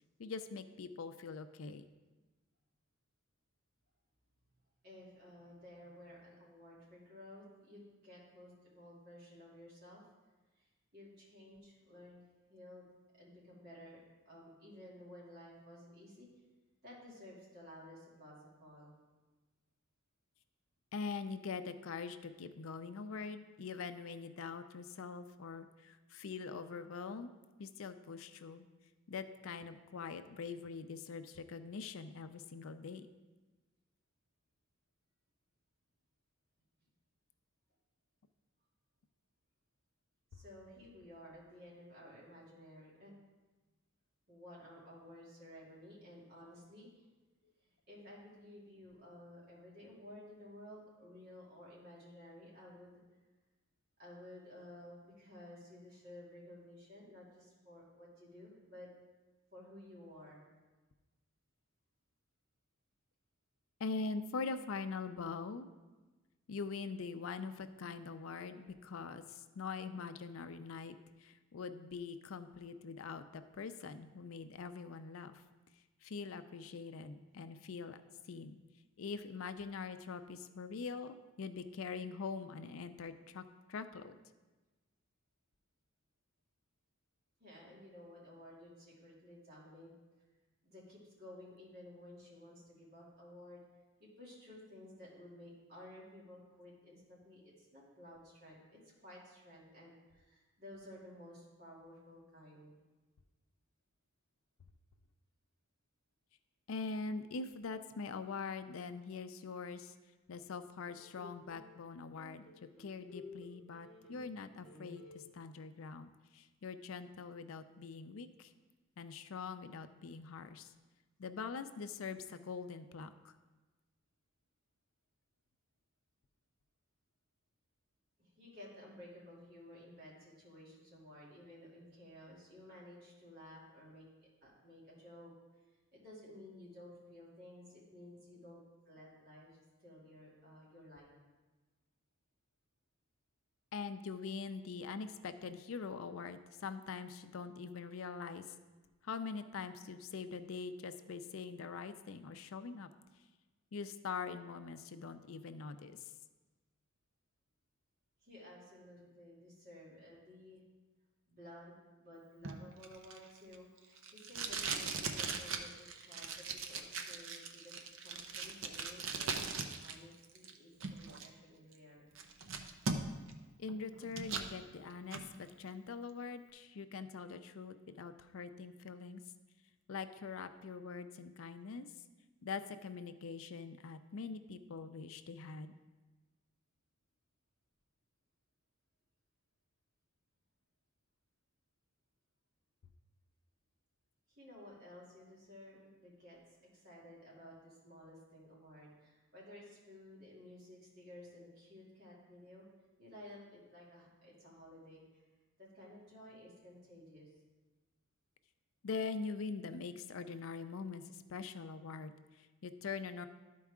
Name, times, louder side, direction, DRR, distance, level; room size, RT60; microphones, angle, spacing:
voice 1, 0.2-1.8 20.9-27.3 27.6-28.7 29.1-33.1 63.8-65.7 66.5-70.9 71.2-75.4 76.0-78.0 78.3-78.6 79.0-83.4 83.7-84.2 106.7-110.0 110.3-112.4 112.8-118.5 119.0-120.7 121.2-123.3 143.7-148.4 149.0-152.9 153.7-156.1 173.6-179.2 179.9-181.9 182.4-185.7 208.8-213.3, left 5 dB, 85° left, 11 dB, 0.5 m, -43 dB
voice 2, 4.8-10.0 10.6-12.9 13.1-14.0 14.2-16.3 16.8-18.9 40.3-43.1 44.3-47.0 47.9-53.0 54.0-58.9 59.5-60.4 87.4-89.9 90.6-93.6 94.0-102.7 128.2-135.3 135.9-141.1 158.2-160.6 161.3-166.3 166.5-172.1 173.4-173.5 194.3-196.4 196.7-202.6 203.0-205.2 205.6-207.3, left 1 dB, 50° right, -6 dB, 2.6 m, -55 dB
sound 1, 110.9-111.7 112.1-114.4 114.6-115.2, left 2 dB, ahead, 1.6 m, -54 dB
Packing tape duct tape, 162.4-170.0 170.2-171.3 171.7-171.8 172.2-173.3 173.7-174.5 174.9-175.3, right 4 dB, 75° right, 0.7 m, -40 dB
12.0 x 4.6 x 3.6 m, 1.2 s
head